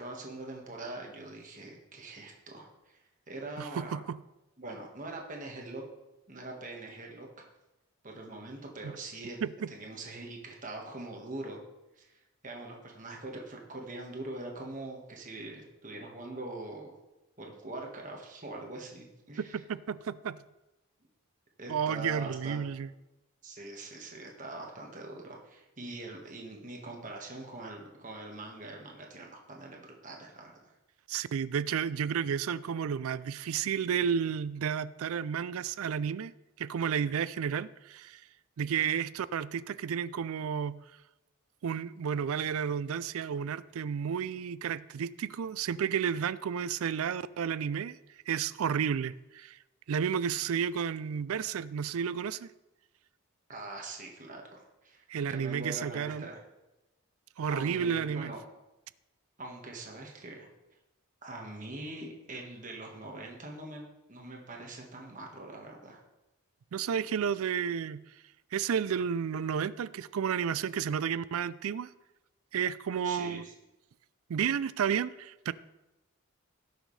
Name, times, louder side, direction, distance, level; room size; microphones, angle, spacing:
voice 1, 0.0-3.0 3.3-4.0 4.6-5.8 6.3-7.4 8.0-11.6 11.9-16.9 17.4-19.6 21.6-22.6 23.4-30.7 53.5-56.4 57.5-58.4 59.4-60.5 61.2-63.8 64.1-66.0 73.0-73.5, right 2 dB, 35° right, 1.6 m, -43 dB
voice 2, 3.6-4.2 8.8-8.9 9.4-9.7 19.4-20.4 21.7-22.9 31.1-36.3 36.6-38.2 38.6-40.8 41.6-48.0 48.3-49.6 49.9-52.5 55.1-56.3 57.4-58.3 66.7-68.0 68.5-71.9 72.5-73.4 74.3-75.5, right 7 dB, 75° right, 0.4 m, -32 dB
17.5 x 6.4 x 3.3 m
head